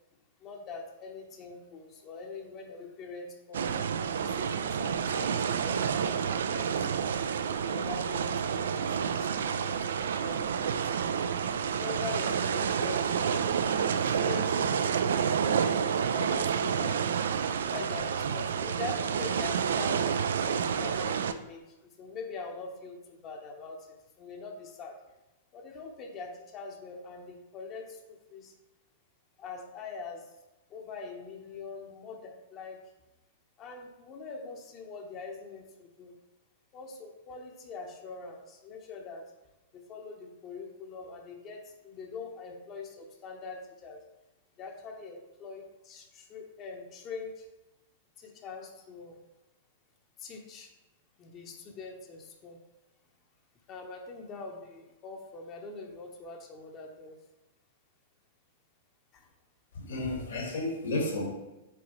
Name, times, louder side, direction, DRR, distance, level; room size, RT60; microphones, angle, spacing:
voice 1, 0.4-3.7 4.1-7.1 7.6-11.1 11.8-13.2 13.7-14.9 15.2-17.2 17.6-20.1 20.4-25.0 25.5-28.5 29.4-30.3 30.7-32.8 33.6-36.1 36.7-39.3 39.7-44.0 44.6-47.5 48.2-49.2 50.2-50.7 51.2-52.6 53.7-57.2 59.1-59.3, left 4 dB, 30° left, 2 dB, 0.9 m, -43 dB
sound 1, 3.5-21.3, right 7 dB, 60° right, 0.3 m, -29 dB
voice 2, 59.7-61.3, left 2 dB, 65° left, -1 dB, 1.9 m, -32 dB
6.9 x 4.6 x 3.1 m, 1.0 s
figure-of-eight pair, 100°, 0 cm